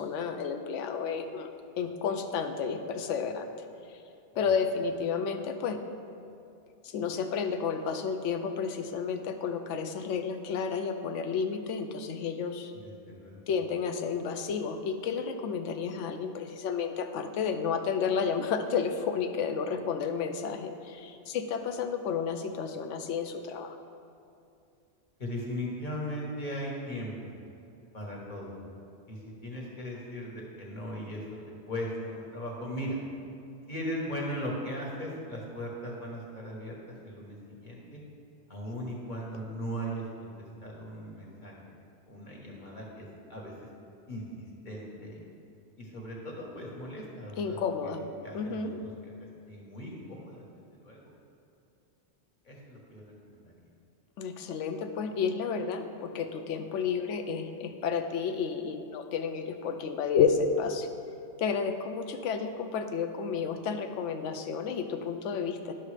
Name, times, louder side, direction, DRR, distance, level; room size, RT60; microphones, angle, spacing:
voice 1, 0.0-1.5 1.8-3.5 3.9-4.0 4.4-5.8 6.8-12.7 13.5-23.8 47.4-48.0 48.3-48.8 54.2-60.9 61.4-65.7, left 6 dB, 85° left, 7 dB, 0.9 m, -31 dB
voice 2, 12.8-13.5 25.2-27.3 27.9-28.6 29.1-31.4 31.7-33.0 33.7-36.7 37.0-38.0 38.5-40.3 40.6-41.7 42.1-43.5 44.1-45.2 45.8-51.0 52.4-53.5, equal, 40° left, -3 dB, 1.5 m, -38 dB
10.5 x 6.8 x 3.3 m, 2.6 s
omnidirectional pair, 1.2 m